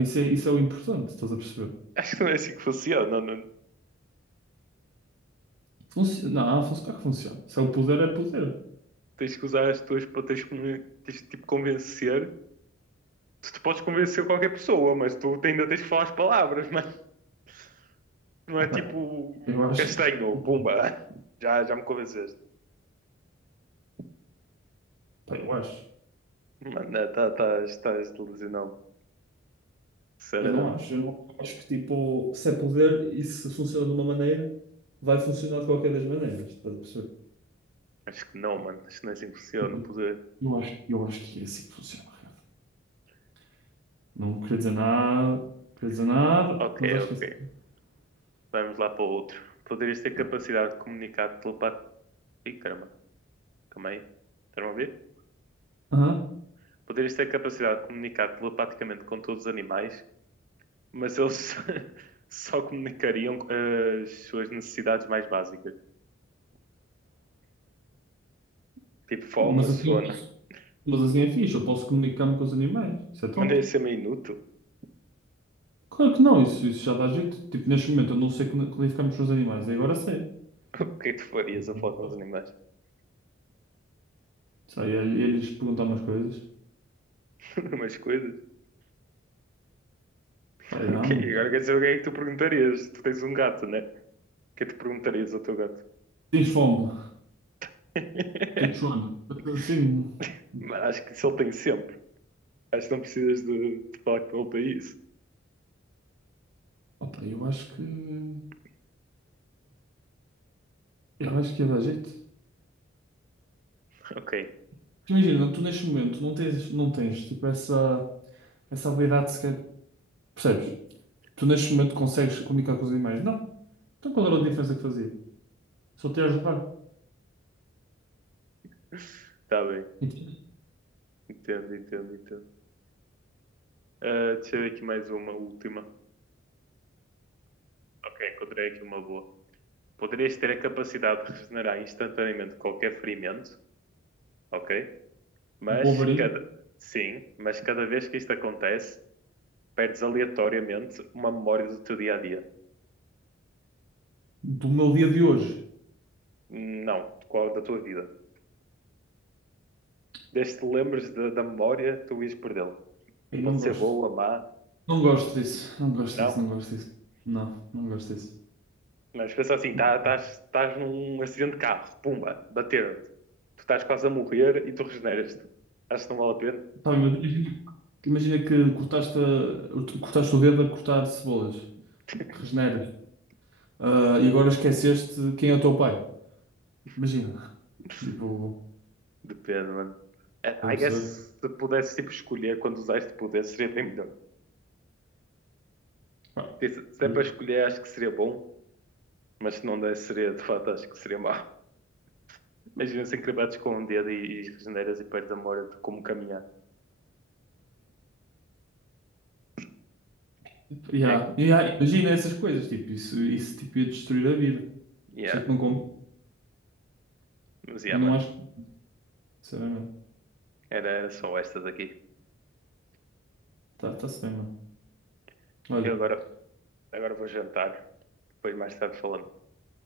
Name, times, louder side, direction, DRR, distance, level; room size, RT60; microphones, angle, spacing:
voice 1, 0.0-1.7 6.0-8.5 18.7-18.8 19.5-19.9 25.3-25.8 30.4-31.1 31.4-34.5 35.0-37.1 39.7-39.8 40.4-42.0 44.2-45.4 45.8-47.0 55.9-56.2 69.4-70.0 70.9-73.0 73.2-73.5 75.9-80.2 81.7-82.1 84.8-86.4 90.7-91.2 96.3-97.0 98.6-100.1 100.5-100.6 107.0-108.4 111.2-112.0 115.1-118.0 118.7-119.6 120.4-120.7 121.4-123.4 124.0-125.1 126.0-126.6 130.0-130.3 145.8-146.2 154.4-155.6 163.3-163.8 164.9-166.8 167.3-168.3 176.8-177.5 178.0-181.6 182.3-182.9 183.8-186.0 187.0-187.5 188.0-188.5 190.6-191.0 196.4-196.5 197.0-197.2 210.8-214.6 215.3-215.7 217.9-218.3 219.5-219.9 223.8-224.5 225.7-225.9, right 2 dB, 80° right, 2 dB, 0.9 m, -25 dB
voice 2, 2.0-3.5 9.2-11.2 11.5-12.3 13.4-16.9 17.5-17.7 18.5-19.5 19.8-21.0 21.4-22.3 26.6-28.7 30.2-30.7 38.1-40.2 46.6-47.3 48.5-51.7 52.5-52.9 53.8-54.0 54.6-54.9 56.9-60.0 60.9-65.7 69.1-70.2 70.5-70.6 73.4-74.4 80.7-82.4 87.4-88.3 90.6-93.9 94.6-95.7 97.6-97.7 97.9-98.7 99.6-99.8 100.2-101.9 102.7-104.9 114.0-114.5 128.9-129.3 129.5-129.9 131.5-132.4 134.0-135.8 138.2-139.2 140.0-143.4 144.5-144.9 145.6-145.9 146.2-146.3 146.9-148.9 149.8-152.4 156.5-158.1 160.3-162.7 163.4-164.4 166.2-166.4 169.1-173.0 173.7-175.3 175.9-176.6 182.1-182.5 186.9-187.0 187.8-188.1 189.2-189.9 190.4-194.1 196.6-196.7 197.0-198.4 199.4-201.4 202.8-206.4 209.6-209.7 211.0-211.2 215.1-215.4 217.7-218.1 220.7-221.9 225.8-226.2 226.9-227.8 228.4-229.3, right 4 dB, 45° right, 12 dB, 0.6 m, -28 dB
8.9 x 7.8 x 3.9 m, 0.66 s
head